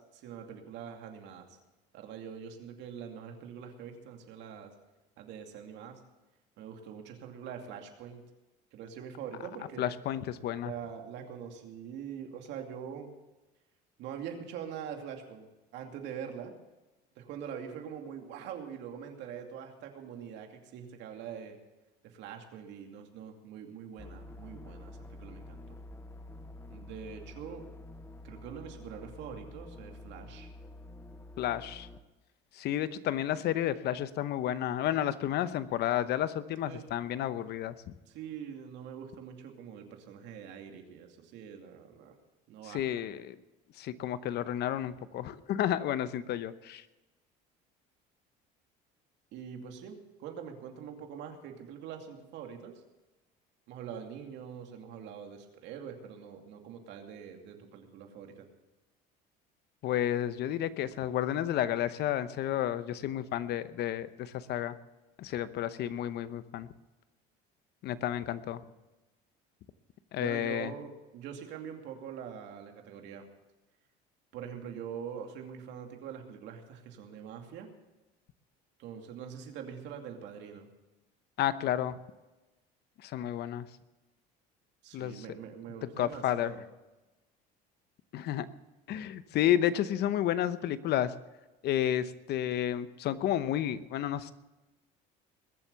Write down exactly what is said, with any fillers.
sino de películas animadas. La verdad, yo, yo siento que las mejores películas que he visto han sido las, las de D C animadas. Me gustó mucho esta película de Flashpoint. Creo que ha sido mi favorita Ah, porque Flashpoint es buena. la, la conocí, o sea, yo no había escuchado nada de Flashpoint antes de verla. Entonces cuando la vi fue como muy wow y luego me enteré de toda esta comunidad que existe que habla de, de Flashpoint y no, no, muy, muy buena, muy buena, esa película me encantó. De hecho, creo que uno de mis superhéroes favoritos es Flash. Flash. Sí, de hecho también la serie de Flash está muy buena. Bueno, las primeras temporadas, ya las últimas Sí, están bien aburridas. sí, no me gusta mucho como el personaje de Iris y eso, sí, no, no, no va. Sí, sí, como que lo arruinaron un poco. Bueno, siento yo. Y pues sí, cuéntame, cuéntame un poco más, ¿qué, qué películas son tus favoritas? Hemos hablado de niños, hemos hablado de superhéroes, pero no, no como tal de, de tu película favorita. Pues yo diría que esas Guardianes de la Galaxia, en serio, yo soy muy fan de, de, de esa saga. En serio, pero así, muy, muy, muy fan. Neta, me encantó. Bueno, Eh, yo, yo sí cambio un poco la, la categoría. Por ejemplo, yo soy muy fanático de las películas estas que son de mafia. Entonces, no sé si te has visto las del Padrino. ah, claro, son muy buenas. Sí, Los me, eh, me, me The gustan Godfather. demasiado. Sí, de hecho sí son muy buenas películas. Este, son como muy, bueno, no, s-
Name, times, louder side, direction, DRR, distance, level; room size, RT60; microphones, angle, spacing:
voice 1, 0.0-1.6 1.9-4.7 5.2-6.0 6.6-8.2 8.7-9.8 10.6-13.1 14.0-15.5 15.7-16.5 17.2-21.6 22.0-25.8 26.7-27.6 28.2-30.5 36.6-36.8 38.1-42.1 42.5-42.8 49.3-52.8 53.7-58.5 68.6-68.7 70.2-73.3 74.3-77.7 78.8-80.7 84.8-86.6 88.9-89.0, right 8 dB, 70° right, 4 dB, 2.5 m, -44 dB
voice 2, 9.8-10.7 31.4-31.9 32.6-37.7 42.7-43.3 43.8-46.8 59.8-64.7 65.2-66.7 67.8-68.6 70.1-70.7 81.4-81.9 83.0-83.6 84.9-85.1 86.0-86.5 88.1-88.5 88.9-91.1 91.6-94.3, left 11 dB, 60° left, 14 dB, 0.9 m, -31 dB
sound 1, 24.0-32.0, left 2 dB, 15° left, 0.8 m, -48 dB
21.0 x 7.5 x 6.8 m, 1.1 s
cardioid pair, 110°, 19 cm